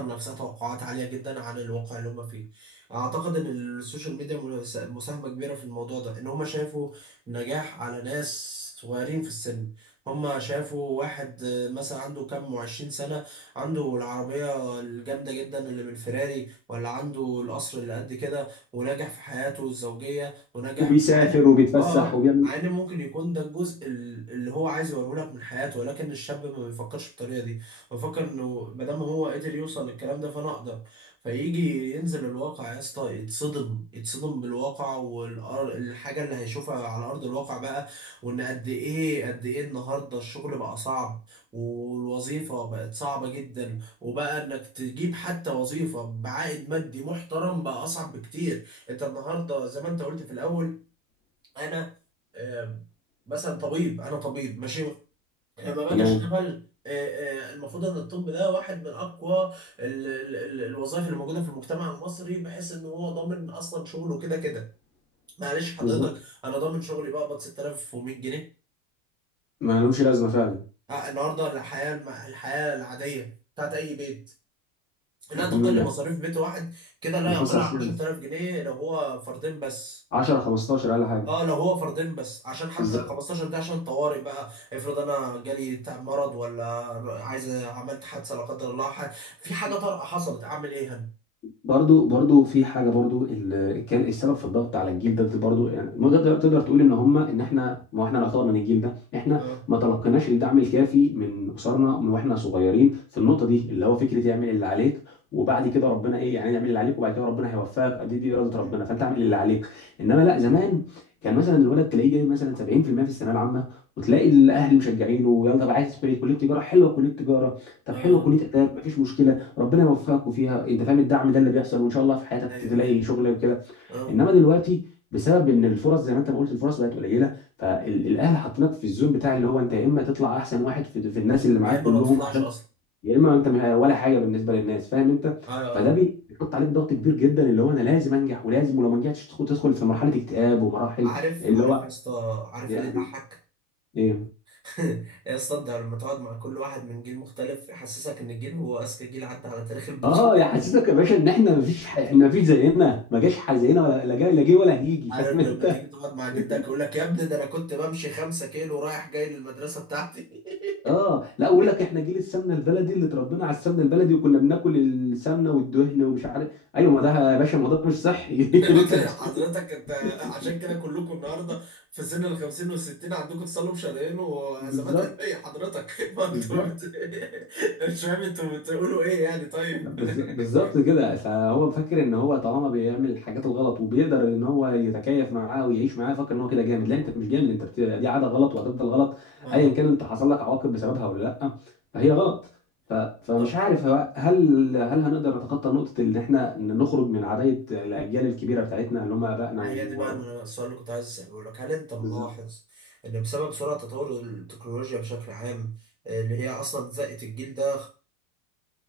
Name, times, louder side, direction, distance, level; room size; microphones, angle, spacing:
voice 1, 0.0-21.4 21.8-22.1 22.4-50.8 51.5-51.9 52.3-52.8 53.3-55.0 55.6-64.7 65.4-68.5 70.9-73.3 73.6-74.2 75.3-80.0 81.2-91.1 99.4-99.6 108.6-108.7 117.9-118.3 122.5-122.9 123.9-124.2 131.6-132.6 135.5-135.9 141.0-143.3 144.6-150.1 155.1-160.9 161.6-161.8 168.6-180.3 189.4-189.7 193.4-193.5 199.6-205.7 206.0-207.9, right 2 dB, 10° right, 0.6 m, -31 dB
voice 2, 20.8-22.5 55.9-56.2 65.8-66.1 69.6-70.6 75.3-75.8 77.3-77.9 80.1-81.3 82.8-83.0 91.7-123.6 124.1-124.9 125.1-132.4 133.0-135.4 135.7-136.1 136.4-141.1 141.4-141.8 142.7-143.1 143.9-144.3 150.0-155.7 156.3-156.6 160.8-169.0 170.0-170.1 170.4-170.5 174.6-175.1 176.3-176.7 179.9-191.5 191.9-192.5 192.9-200.2 202.0-202.2, left 4 dB, 25° left, 1.2 m, -22 dB
3.0 x 2.2 x 2.3 m
supercardioid pair, 150°, 44 cm